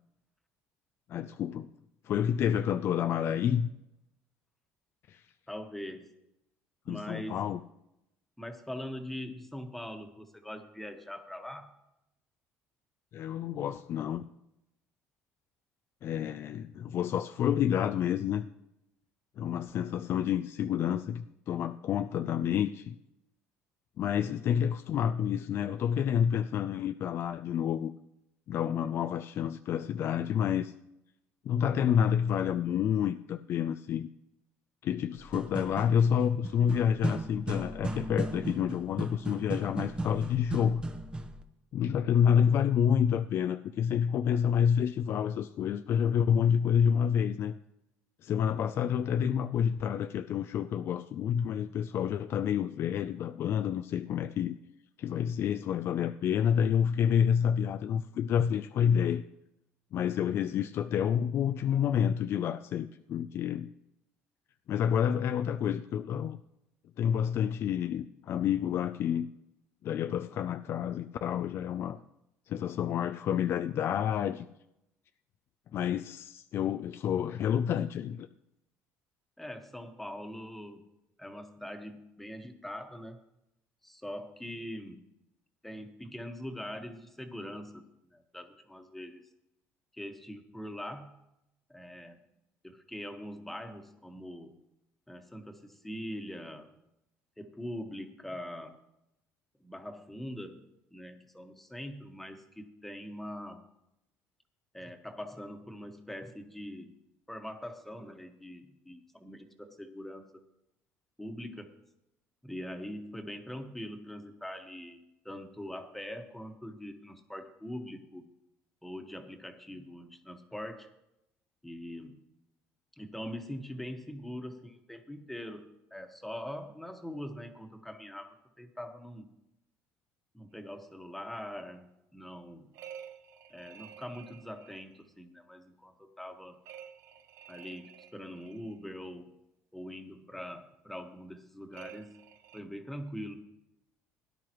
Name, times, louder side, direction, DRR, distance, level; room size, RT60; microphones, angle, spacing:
voice 1, 1.1-1.7 2.0-3.7 5.1-5.2 6.9-7.6 13.1-14.3 16.0-18.5 19.4-23.0 24.0-27.9 28.5-30.7 31.4-34.1 34.8-40.8 41.7-47.5 48.2-54.6 55.0-59.2 59.9-63.7 64.7-66.4 67.0-69.3 69.8-72.0 72.5-74.5 75.7-78.3, left 8 dB, 55° left, 9 dB, 0.4 m, -29 dB
voice 2, 5.5-6.1 6.9-7.4 8.4-11.7 79.4-80.8 81.2-83.2 83.8-85.1 85.6-87.8 88.1-89.3 89.9-91.1 91.7-92.3 92.6-94.6 95.1-96.8 97.4-98.8 99.6-100.6 100.9-103.7 104.7-107.0 107.3-110.4 111.2-111.7 112.4-118.3 118.8-120.9 121.6-122.2 123.0-129.3 130.3-132.7 133.5-136.6 137.5-139.3 139.7-142.2 142.5-143.5, equal, 5° left, 5 dB, 1.4 m, -43 dB
sound 1, 35.2-41.4, right 2 dB, 20° right, 1.0 m, -36 dB
Leaf spring pronger, 132.7-135.0 136.7-138.7 141.7-142.6, right 9 dB, 75° right, 0.7 m, -50 dB
17.0 x 11.0 x 3.1 m, 0.85 s
cardioid pair, 105°, 5 cm